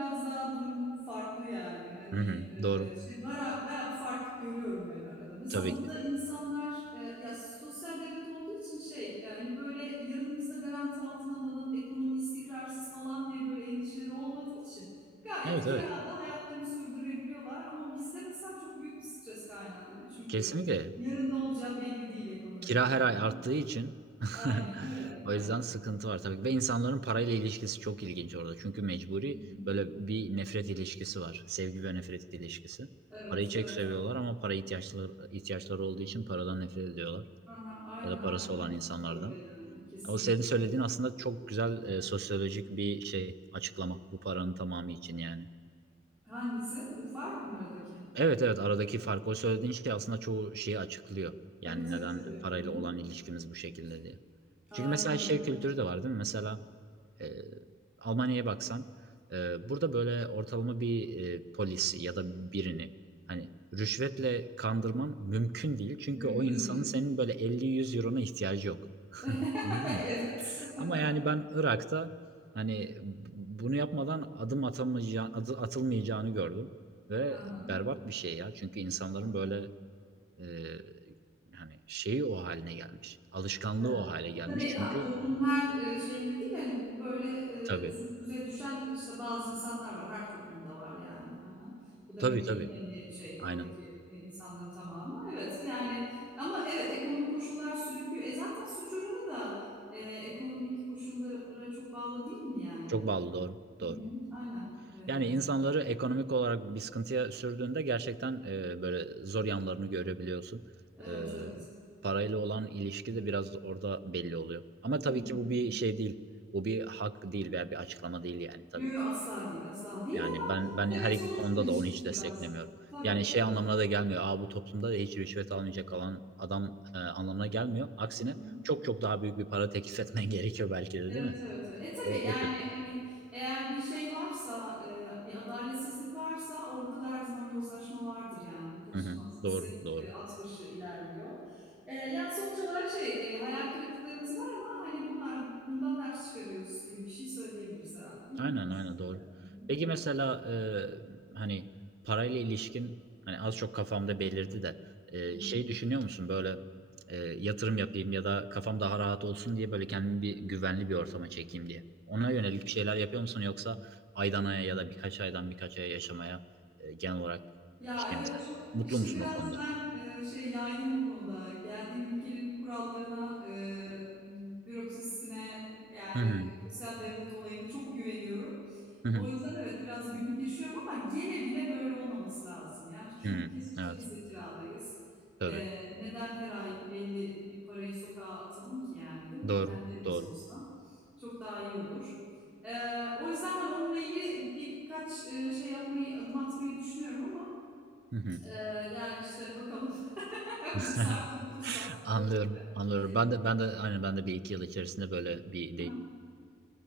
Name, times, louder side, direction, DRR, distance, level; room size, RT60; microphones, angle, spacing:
voice 1, 0.0-14.9 15.2-20.5 21.0-23.2 24.3-25.6 29.2-29.6 33.1-33.9 37.5-38.6 39.1-40.3 46.2-48.1 51.6-52.9 53.8-54.0 54.7-55.4 66.1-66.8 69.2-71.1 77.3-77.7 79.2-79.4 83.8-84.0 84.5-91.7 92.1-99.6 99.9-103.0 103.8-105.5 111.0-111.5 115.1-115.5 118.7-120.5 120.9-122.3 122.9-123.2 128.2-128.5 131.1-139.3 139.6-139.7 140.0-148.7 149.1-149.2 149.5-149.9 155.2-155.5 167.8-178.8 179.1-183.6 183.9-184.9 185.4-192.1 192.6-197.5 198.4-202.6 203.0-203.3 205.8-205.9, equal, 5° right, -10 dB, 5.2 m, -39 dB
voice 2, 2.1-2.9 5.5-5.8 15.4-15.9 20.3-20.9 22.6-23.9 24.2-29.4 29.7-32.9 33.3-37.2 38.0-39.3 40.0-45.5 48.1-51.4 51.6-54.2 54.7-56.6 57.2-57.6 58.0-58.9 59.3-62.9 63.3-68.8 69.1-69.4 69.6-70.0 70.8-72.1 72.5-76.7 77.1-79.7 80.4-81.1 81.5-85.0 87.7-87.9 92.2-92.7 93.4-93.7 102.9-104.0 105.1-110.6 111.0-111.7 112.0-116.2 116.5-118.9 120.1-122.7 123.0-128.4 128.6-131.3 132.1-132.5 138.9-140.1 148.4-149.2 149.7-151.7 152.0-152.9 153.3-154.8 155.1-156.6 157.1-161.8 162.1-166.4 166.8-167.4 168.1-168.2 168.7-169.6 176.1-176.5 179.0-179.3 183.2-184.0 185.4-185.6 189.4-189.8 190.0-190.3 198.1-198.4 200.7-201.2 201.6-205.9, right 3 dB, 55° right, 15 dB, 0.6 m, -33 dB
26.0 x 13.5 x 7.8 m, 2.2 s
head